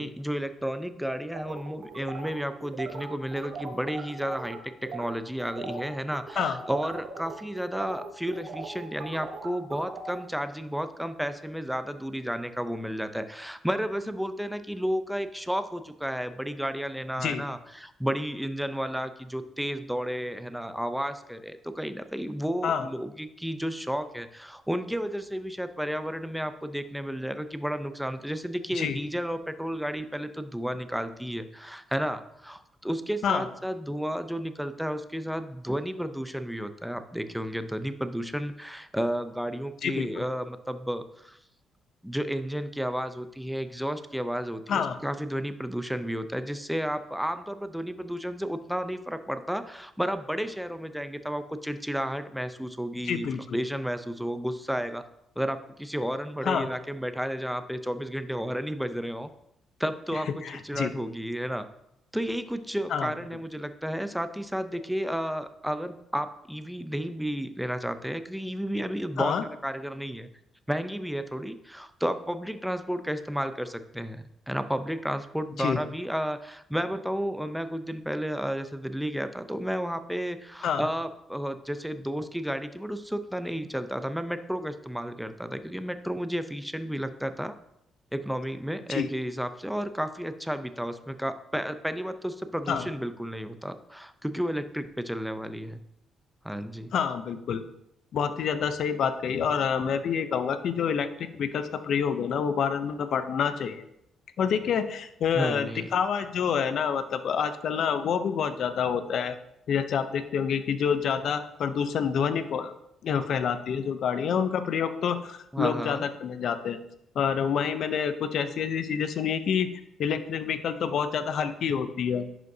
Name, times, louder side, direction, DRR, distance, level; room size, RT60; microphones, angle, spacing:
voice 1, 0.0-41.4 42.0-55.0 55.4-59.3 59.8-61.6 62.1-70.3 70.7-87.5 88.1-95.8 96.4-96.9 105.3-105.9 115.5-116.1, equal, ahead, 10 dB, 0.5 m, -32 dB
sound 1, 1.3-4.5 4.9-5.1 5.4-10.2, right 4 dB, 65° right, 1.2 m, -39 dB
voice 2, 39.8-40.2 44.7-45.0 53.1-53.6 56.4-56.7 60.4-60.9 62.9-63.1 69.2-69.4 75.6-75.8 80.6-80.9 88.9-89.1 92.7-92.9 96.9-97.6 98.1-103.9 104.4-109.4 109.7-112.7 113.0-116.8 117.1-119.7 120.0-122.3, left 7 dB, 65° left, 10 dB, 0.6 m, -27 dB
10.5 x 5.0 x 2.7 m, 0.79 s
cardioid pair, 90°, 0 cm